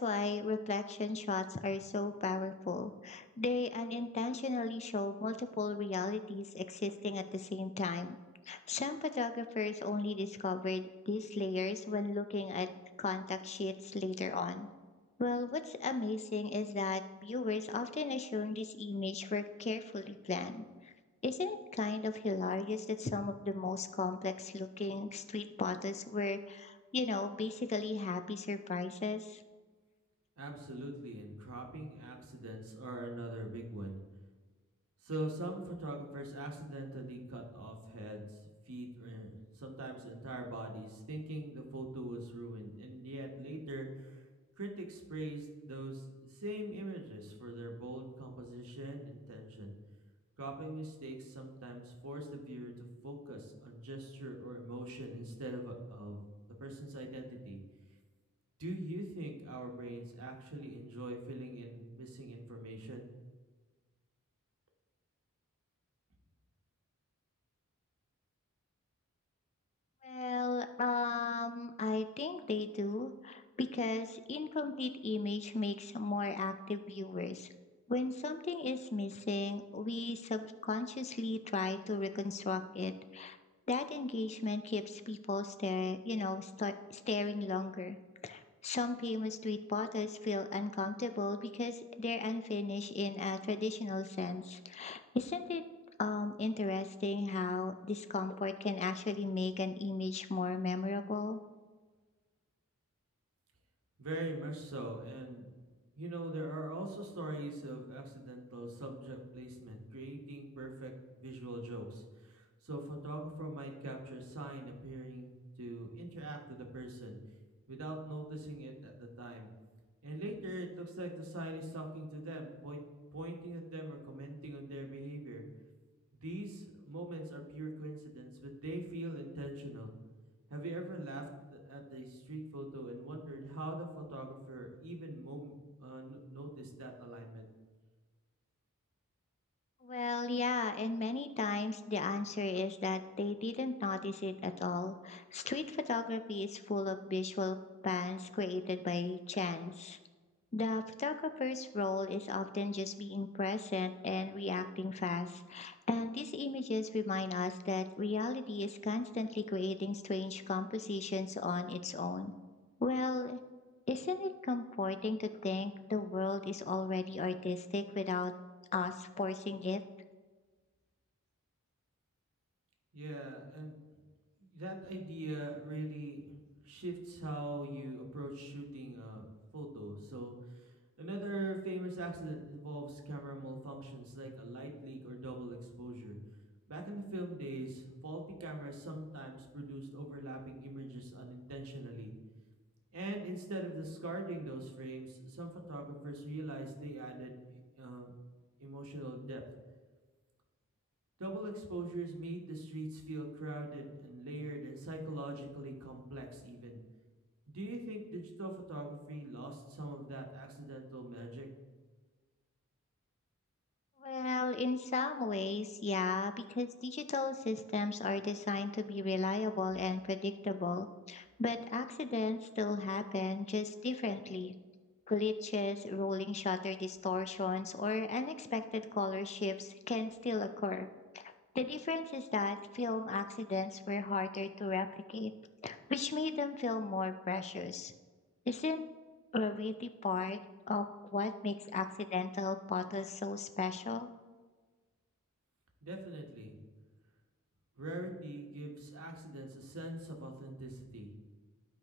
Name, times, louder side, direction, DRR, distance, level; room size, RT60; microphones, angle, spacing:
voice 1, 0.0-8.2 8.5-12.7 13.0-14.7 15.2-20.9 21.2-29.4 70.0-77.5 77.9-83.4 83.7-88.0 88.2-95.6 96.0-101.4 139.8-147.6 147.8-150.0 150.5-162.3 162.8-163.4 163.9-168.3 168.7-169.8 214.0-224.5 225.1-230.9 231.1-235.3 235.6-237.9 238.5-238.8 239.3-244.1, left 3 dB, 30° left, 10 dB, 0.4 m, -36 dB
voice 2, 30.4-34.0 35.0-38.4 38.7-44.2 44.6-49.7 50.4-56.2 56.6-57.6 58.6-63.1 104.0-105.5 106.0-117.2 117.7-119.5 120.0-122.8 123.1-125.4 126.2-129.9 130.5-135.5 135.8-137.5 172.9-173.8 174.4-176.3 176.6-179.3 179.5-180.7 181.0-186.2 186.7-192.1 192.9-198.1 198.6-199.4 201.2-206.8 207.5-211.5 245.8-246.5 247.8-251.2, right 1 dB, 80° right, 2 dB, 1.2 m, -43 dB
14.5 x 5.0 x 2.9 m, 1.4 s
head